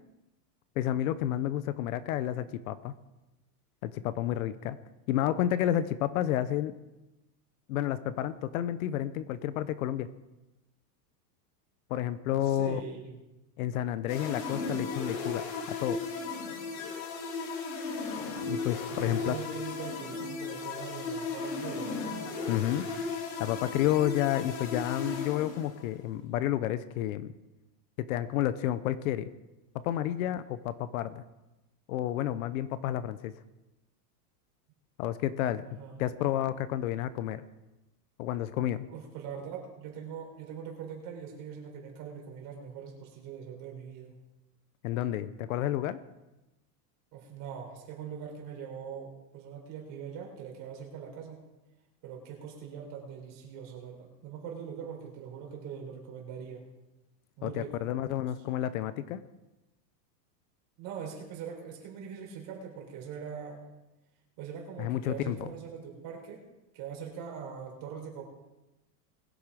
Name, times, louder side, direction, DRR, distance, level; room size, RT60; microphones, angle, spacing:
voice 1, 0.8-2.9 3.8-4.8 5.1-6.7 7.7-10.1 11.9-12.8 13.6-16.0 18.4-19.4 22.5-22.9 23.4-27.3 28.0-29.3 29.7-31.2 31.9-33.3 35.0-35.6 36.0-37.5 38.2-38.9 44.8-46.0 57.4-59.2 64.8-65.5, left 12 dB, 55° left, 14 dB, 0.8 m, -30 dB
voice 2, 12.4-13.1 18.9-22.0 35.6-36.0 38.9-44.1 47.1-51.4 52.0-56.7 57.4-57.9 60.8-63.6 64.4-66.4 66.7-68.2, right 7 dB, 40° right, 1 dB, 4.2 m, -42 dB
sound 1, 14.1-26.0, left 4 dB, 85° left, 3.4 m, -36 dB
21.0 x 7.1 x 5.0 m, 1.0 s
supercardioid pair, 165°, 49 cm